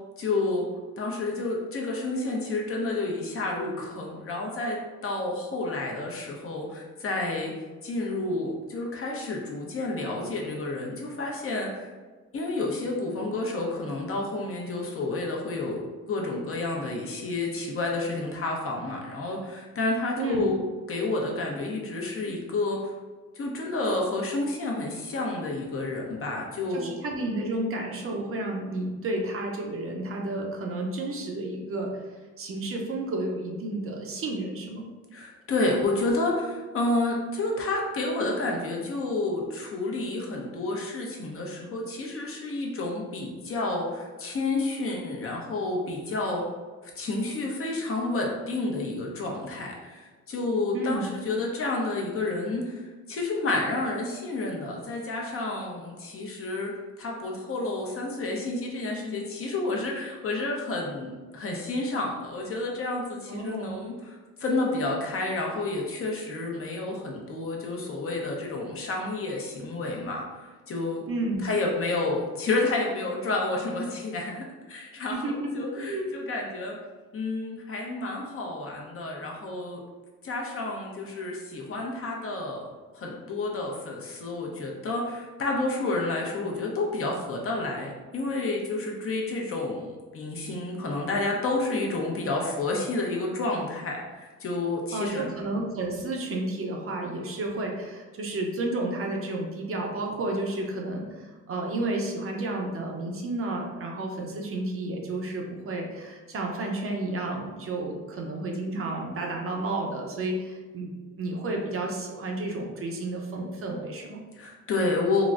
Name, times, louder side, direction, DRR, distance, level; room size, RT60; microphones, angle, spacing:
voice 1, 0.2-0.7 1.0-7.5 7.8-11.9 12.3-15.8 16.1-20.6 20.9-22.9 23.3-26.9 35.1-46.5 47.0-56.7 57.0-71.1 71.4-76.8 77.1-79.8 80.2-82.7 82.9-95.3 114.3-115.3, left 2 dB, 45° left, -1 dB, 0.7 m, -30 dB
voice 2, 20.2-20.5 26.7-31.9 32.4-34.8 50.7-51.1 63.3-63.7 71.1-71.5 75.1-76.1 94.9-114.2, right 2 dB, 45° right, 1 dB, 0.6 m, -31 dB
3.8 x 2.1 x 2.4 m, 1.3 s
cardioid pair, 90°, 30 cm